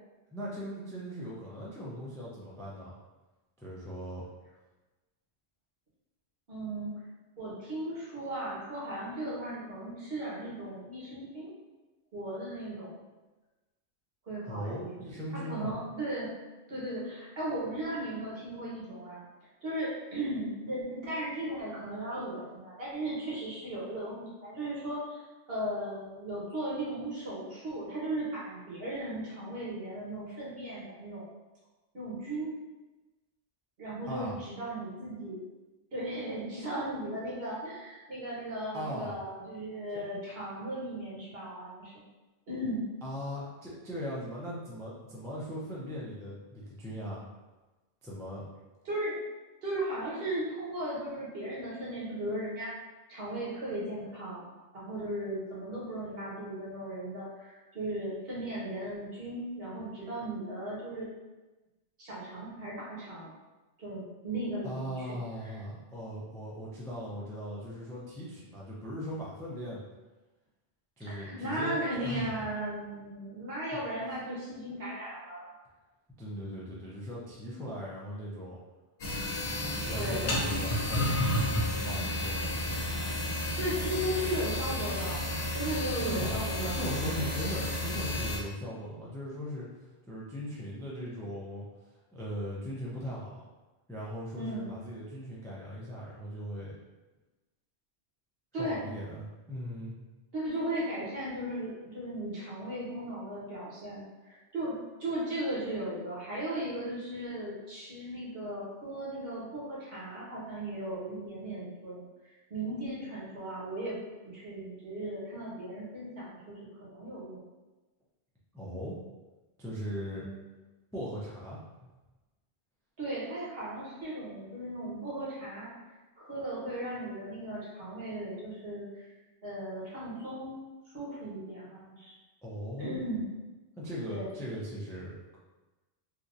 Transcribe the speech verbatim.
那真真是有可能，那这种东西要怎么办呢？就是说，嗯，我听说啊，说好像这个的话，你可能吃点儿那种益生菌，活的那种会好一哦，点。益生它可能菌吗？对对对对，哎，我不知道你有没有听过一种啊，就是那那但是听起来可能有点恶心啊，但是确实是有这个东西存在，就是说，呃，有做一种手术，它就是把别人肠胃里面的那种粪便的那种那种菌。然后就啊植到你自己，对，植到你的那个、那个、那个、那啊，个，就这是肠子里面去吧，好像是。啊这这个样子吗？那怎么怎么说粪便里的里的菌啊？怎么就是就是好像是通过就是别人的粪便，就比如说人家肠胃特别健康，然后就是怎么都不容易拉肚子的那种人的，就是粪便里面的菌，然后直到你的就是小肠还是大肠，就是那个里面去。啊？哦，我我知道了，我知道了，就是说提取嘛，就不是说把粪便就是直接，那肯定啊，嗯那要不然那就细菌感染了。对对对对对，就是要提出来，然后那种要要把这个再放进去。对，其实是有效果的，真的是有效是吗？那这种果的。东西真的真的是有效果的吗？就是说是就是菌群的这种呃菌群不太好，然后说是把嗯，自己的菌群改良一下，然后就会更好一对点。嗯，对，就会改善，就是就是你肠胃功能的表现。就就这个是有一个，还有一个就是吃那个喝那个薄荷茶，好像也有一点点作用。民间传说啊，我也不确定，只是看到别人分享说是可能有用。哦，就是嗯。薄荷茶。对，它好像是这种，就是那种薄荷茶，喝了会让你的那个肠胃就是，呃，放松舒服一点，好像是。哦，那这个对，这个其实。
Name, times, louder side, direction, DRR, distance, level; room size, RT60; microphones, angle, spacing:
voice 1, 0.3-2.9 3.6-4.3 14.4-15.8 34.1-34.4 38.7-39.2 39.9-40.0 43.0-47.2 48.0-48.4 64.6-69.8 71.0-72.5 76.2-78.6 79.8-82.8 86.1-89.7 90.1-91.7 92.1-93.4 93.9-96.8 98.6-100.0 118.5-119.0 119.6-120.3 120.9-121.9 132.4-133.0 133.8-135.4, equal, 5° left, -6 dB, 0.3 m, -39 dB
voice 2, 6.5-6.9 7.4-11.5 12.1-13.0 14.2-15.0 15.3-16.3 16.7-19.2 19.6-25.2 25.5-31.2 31.9-32.5 33.8-35.4 35.9-41.9 42.5-42.8 48.8-49.1 49.6-52.7 53.1-54.5 54.7-61.1 62.0-63.3 63.8-65.1 71.0-75.5 80.0-80.3 83.3-87.3 94.3-94.7 98.5-98.8 100.3-104.7 105.0-112.0 112.5-114.0 114.2-116.6 116.9-117.4 120.0-120.4 123.0-125.7 126.2-129.0 129.4-130.6 130.9-132.1 132.8-133.3 134.1-134.3, right 1 dB, 60° right, -7 dB, 1.3 m, -36 dB
sound 1, 79.0-88.4, left 1 dB, 70° left, 1.0 m, -31 dB
3.4 x 2.7 x 2.5 m, 1.1 s
omnidirectional pair, 1.1 m